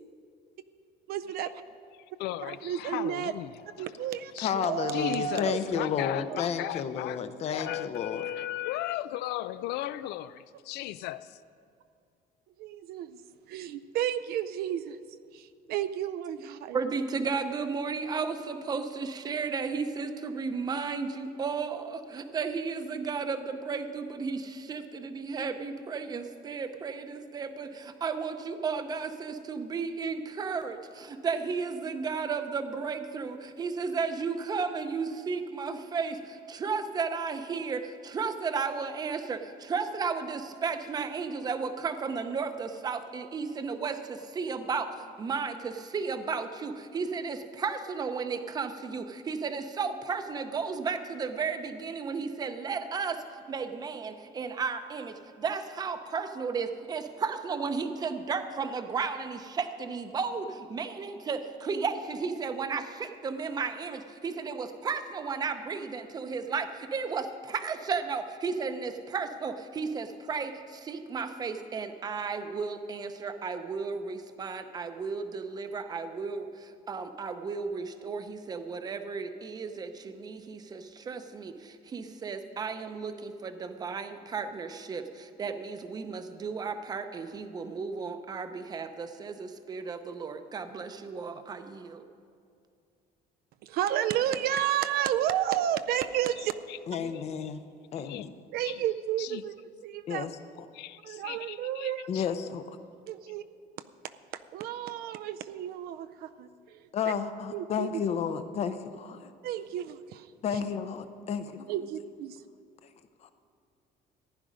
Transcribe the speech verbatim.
much for that. Lord, hallelujah. Hallelujah. Jesus, thank you, Lord. God, thank you, God, Lord. Thank you, Lord. Woo, glory, glory, glory. Jesus. Jesus. Thank you, Jesus. Thank you, Lord God. Worthy to God. Good morning. I was supposed to share that. He says to remind you all that he is the God of the breakthrough, but he shifted and he had me pray instead, praying instead. But I want you all, God says, to be encouraged that he is the God of the breakthrough. He says, as you come and you seek my face, trust that I hear, trust that I will answer, trust that I will dispatch my angels that will come from the north, the south, the east, and the west to see about mine, to see about you. He said it's personal when it comes to you. He said it's so personal. It goes back to the very beginning when he said, let us make man in our image. That's how personal it is. It's personal when he took dirt from the ground and he shaped and he molded man into creation. He said, when I shaped them in my image, he said it was personal when I breathed into his life. It was personal. He said, and it's personal. He says, pray, seek my face, and I will answer. I will respond. I will deliver. I will, um, I will restore. He said, whatever it is that you need, he says, trust me. He says, I am looking for divine partnerships. That means we must do our part and he will move on our behalf. Thus says the Spirit of the Lord. God bless you all. I yield. Hallelujah. Woo! Thank you, Jesus. Amen. Amen. Thank you, Jesus. Yes. Hallelujah. Yes, Lord. Glory to you, Lord God. Oh, thank you, Lord. Thank you, Lord. Thank you, Lord God. Thank you, Lord. Thank you, Lord. Thank you, Jesus.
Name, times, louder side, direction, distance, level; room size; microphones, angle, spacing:
voice 1, 1.1-1.5 2.6-3.3 3.8-5.9 6.3-6.4 12.6-13.2 13.5-15.0 15.3-16.8 93.6-96.5 98.5-100.3 101.0-102.0 103.1-103.4 104.3-106.8 107.5-107.9 109.4-110.3 111.7-112.4, right 11 dB, 65° right, 0.5 m, -32 dB
voice 2, 2.2-3.9 4.3-4.5 4.9-7.2 7.5-11.4 96.4-97.2 98.0-98.3 98.6-98.8 99.2-99.4 100.7-102.3, left 14 dB, 80° left, 0.4 m, -36 dB
voice 3, 4.4-8.2 96.9-97.6 97.9-98.3 100.1-100.3 100.6-100.7 102.1-102.8 106.9-109.3 110.4-111.7 113.2-113.3, left 7 dB, 40° left, 0.6 m, -32 dB
voice 4, 16.7-44.9 45.2-92.0, right 5 dB, 25° right, 0.7 m, -34 dB
15.0 x 10.5 x 5.1 m
cardioid pair, 170°, 17 cm